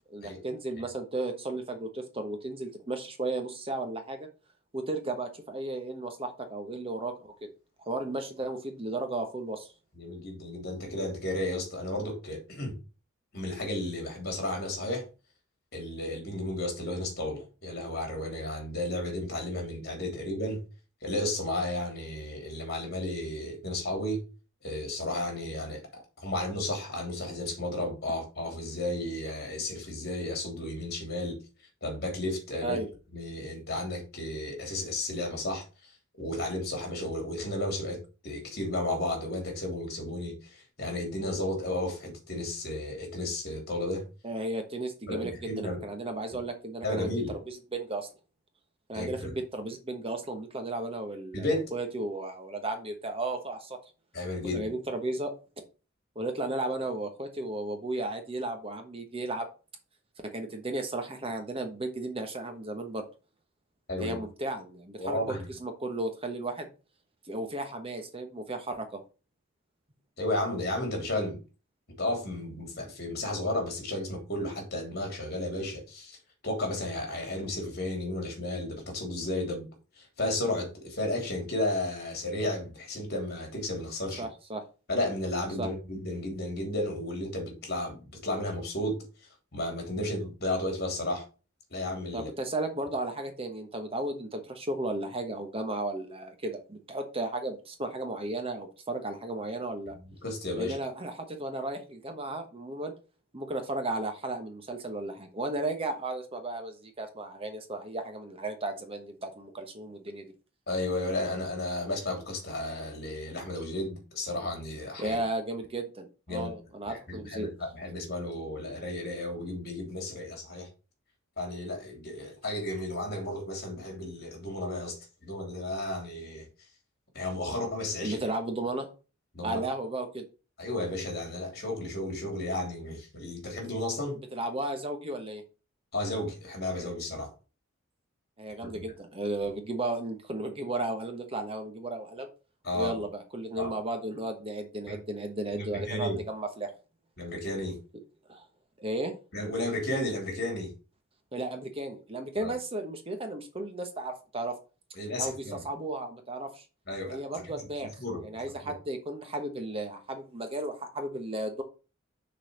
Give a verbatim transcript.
يعني ايوه تنزل ايوه مثلا ت- تصلي الفجر وتفطر وتنزل تتمشى شويه نص ساعه ولا حاجه، وترجع بقى تشوف اي ايه اللي مصلحتك او ايه اللي وراك او كده. حوار المشي ده مفيد لدرجه فوق الوصف. جميل جدا جدا. انت كده انت كده رايق يا اسطى. انا برضو من الحاجه اللي بحب اسرع عنها صحيح ال- البينج بونج يا اسطى، اللي هو تنس طاوله. يا لهوي على الروقان يا جدعان. ده اللعبه دي متعلمها من اعدادي تقريبا. كان ليا قصه معايا يعني، اللي معلمها لي اتنين اصحابي. آه، الصراحه يعني يعني هم علموني صح، علموني صح ازاي امسك مضرب، اقف اقف ازاي، آه، سيرف ازاي، اصده يمين شمال، طب باك ليفت. آه، ايوه. يعني انت عندك آه، اساس اساس اللعبه صح. واتعلمت صح يا باشا، ودخلنا بقى مسابقات كتير بقى مع بعض، وبقى تكسبهم ويكسبوني. يعني الدنيا ظبطت قوي قوي في حته التنس، آه، التنس الطاوله ده. آه، هي التنس دي جميله جدا. احنا كان عندنا بقى، عايز اقول لك ان انا كان لعبه عندي جميله. ترابيزه بنج اصلا. كان عندنا في البيت ترابيزه بنج اصلا، بنطلع نلعب انا وال- البيت واخواتي واولاد عمي بتاع اه فوق على السطح. جامد كنا جدا. جايبين ترابيزه ونطلع نلعب انا واخواتي وابويا عادي يلعب وعمي يجي يلعب. فكانت الدنيا الصراحه، احنا عندنا البنج دي بنعشقها من زمان برضه. حلو هي جدا. ممتعه، بتحرك برضه والله. جسمك كله وتخلي الواحد في- وفيها حماس فاهم وفيها حركه. ايوه يا عم، يا عم انت بتشتغل. انت اه في في في مساحه صغيره، بس بتشغل جسمك كله، حتى دماغك شغاله يا باشا. توقع مثلا هي- هيرمي سيرف فين، يمين ولا شمال، ده بتصده ازاي، ده فيها سرعه، فيها الاكشن كده سريع، بحيث انت ما تكسب ما تخسرش. صح صح فلا، من الالعاب الجميله صح. جدا جدا جدا، واللي انت بتطلع بتطلع منها مبسوط. ما, ما تندمش انت ضيعت وقت فيها الصراحه. لا يا عم طب ال- كنت اسالك برضه على حاجه تاني، انت متعود انت بتروح شغل ولا حاجه او جامعه ولا كده بتحط حاجه بتسمع حاجه معينه او بتتفرج على حاجه معينه ولا؟ قصة يا لان باشا. انا انا حاطط وانا رايح الجامعه عموما ممكن اتفرج على حلقه من مسلسل ولا حاجه، وانا راجع اقعد اسمع بقى مزيكا، اسمع اغاني، اسمع اي حاجه من الاغاني بتاعت زمان دي بتاعت ام كلثوم والدنيا دي. ايوه ايوه. لا انا انا بسمع بودكاست ع- ل- لاحمد ابو زيد الصراحه، عندي حاجه يا جامد جدا. جامد. اه انا عارف احمد بحب بحب زيد. بحب اسمع له. لا، رايق رايق، وبيجيب بيجيب ناس رايقه صحيح. يعني لا ج- حاجه جميله. وعندك برضه مثلا بحب الدومنه بقى يا اسطى. الدومنه ده بقى يعني هي مؤخرا بقى بس عشق. بتلعبوا ضمانه على دومنه. القهوه بقى وكده؟ ايوه يا باشا، ده انا لا شغل شغل شغل يعني. انت بتحب الدومنه اصلا؟ بتلعبوها زوجي ولا ايه؟ اه زوجي، بحب العب زوجي الصراحه. هي جامدة جدا. آه، بتجيب بقى، كنا بنجيب ورقة وقلم نطلع القهوة نجيب ورقة وقلم اه ويلا بقى كل اتنين اه. مع بعض ونقعد نعد نعد نعد نعد وبعد كده نقعد الامريكاني. نجمع في الآخر. الامريكاني. ايه؟ والامريكاني الامريكاني. لا امريكاني. الامريكاني آه. بس مشكلتها ان مش كل الناس تعرف تعرف او للاسف يعني. بيستصعبوها ما تعرفش. ايوه هي برضه دماغ، مشهوره يعني عايزة مشهوره. حد يكون حابب ال- حابب المجال وحابب الدور.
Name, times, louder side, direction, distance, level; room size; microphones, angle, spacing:
voice 1, 0.1-4.3 4.7-7.5 7.8-9.7 32.6-32.9 44.2-47.4 47.7-48.1 48.9-53.8 54.5-55.3 56.1-59.5 60.3-63.0 64.0-66.7 67.3-69.0 84.2-84.6 85.6-85.7 92.1-99.9 100.6-102.9 103.3-110.3 115.0-117.5 128.0-128.9 129.4-130.2 134.3-135.4 138.4-142.3 142.7-146.7 148.3-148.4 148.8-149.1 151.3-154.5 155.2-156.6 157.1-157.9 158.2-161.6, right 2 dB, 25° right, 1.1 m, -34 dB
voice 2, 9.9-12.8 13.3-15.1 15.7-20.6 21.0-24.2 24.6-25.8 26.2-31.4 31.8-32.8 33.1-35.9 36.2-44.1 45.1-45.8 46.8-47.4 48.9-49.3 51.3-51.7 54.1-54.6 63.9-64.2 65.0-65.5 70.2-71.4 72.0-76.2 76.4-79.7 80.0-84.2 84.9-89.0 89.5-91.3 91.7-92.3 100.2-100.8 110.7-115.2 116.3-116.5 116.9-120.7 121.4-126.4 127.1-128.2 129.3-129.6 130.6-134.2 135.9-137.3 138.6-138.8 142.6-143.0 143.6-143.7 144.9-145.0 145.6-146.2 147.2-147.8 149.3-150.7 152.4-152.5 154.9-155.6 156.9-157.7 158.0-158.2 158.6-158.7, left 1 dB, 50° left, 3.2 m, -33 dB
6.6 x 4.1 x 6.4 m
head